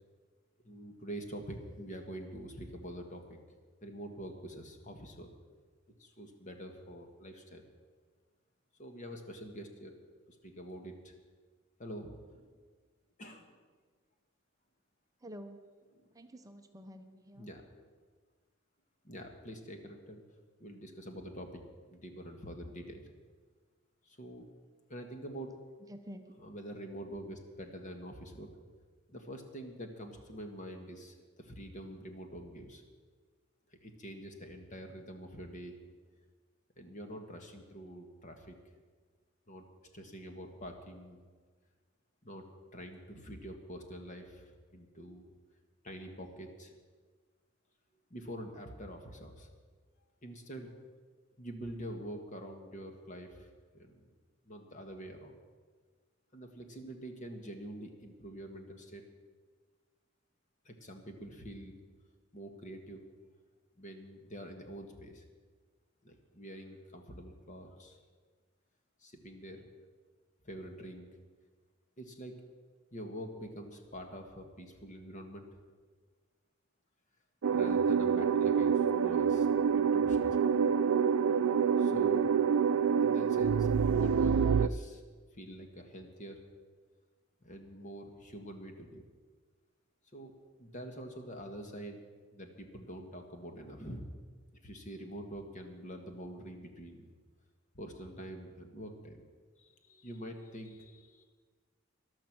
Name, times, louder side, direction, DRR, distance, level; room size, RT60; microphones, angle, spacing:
voice 1, 0.6-3.4 3.8-5.3 6.0-7.7 8.8-9.9 10.3-11.1 11.8-12.5 13.2-13.5 15.9-16.1 17.3-17.9 19.0-20.2 20.6-23.1 24.0-24.5 24.9-25.5 26.4-28.5 29.1-32.8 33.8-35.9 36.8-38.5 39.5-39.6 39.9-41.2 42.2-42.4 42.7-45.2 45.8-46.7 48.1-49.5 50.2-50.7 51.4-54.1 54.4-55.4 56.3-59.0 60.6-61.7 62.3-63.0 63.8-65.2 66.0-68.0 69.0-69.6 70.4-71.1 72.0-72.3 72.9-75.4 77.5-80.2 81.8-82.3 83.0-85.0 85.3-86.4 87.4-89.0 90.1-90.3 90.6-92.0 92.3-94.1 94.6-97.1 97.7-99.2 99.6-101.2, equal, 35° left, 5 dB, 1.5 m, -46 dB
voice 2, 15.2-15.6 16.1-17.5 25.9-26.2, equal, 15° right, 6 dB, 0.8 m, -49 dB
sound 1, 77.4-84.7, right 6 dB, 85° right, 0.4 m, -27 dB
13.5 x 11.5 x 6.1 m, 1.5 s
head